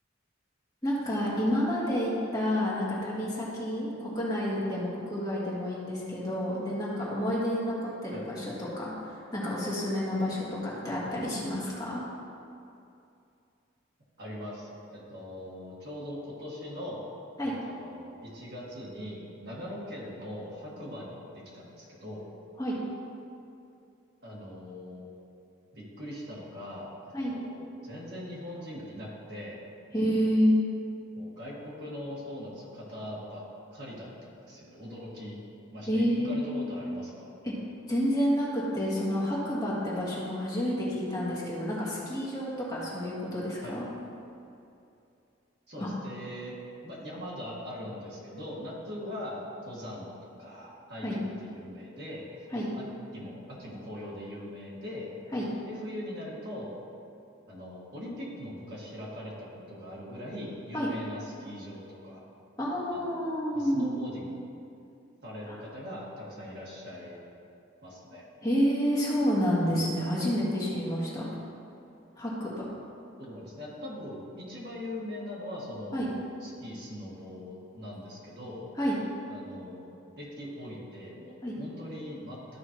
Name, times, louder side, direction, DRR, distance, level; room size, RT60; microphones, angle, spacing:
voice 1, 0.8-12.0 17.4-17.5 22.6-22.8 27.1-27.3 29.9-30.6 35.9-36.5 37.4-37.5 37.9-43.8 45.8-45.9 51.0-51.2 52.5-52.7 55.3-55.4 60.7-60.9 62.6-63.9 65.5-65.6 68.4-71.3 72.2-72.7 75.9-76.1 78.8-79.0 81.4-81.6, equal, 20° left, -7 dB, 1.5 m, -29 dB
voice 2, 14.2-17.0 17.4-21.2 21.5-22.3 24.2-25.1 25.7-26.9 27.3-29.6 31.1-33.4 33.7-35.4 35.7-37.3 43.6-43.8 45.7-46.5 46.8-52.5 52.8-52.9 53.1-55.1 55.7-56.8 57.5-62.2 62.9-63.3 63.5-64.3 65.2-67.2 67.8-68.2 73.2-78.7 79.3-82.6, left 1 dB, 55° right, -6 dB, 2.0 m, -41 dB
13.0 x 5.3 x 3.1 m, 2.6 s
head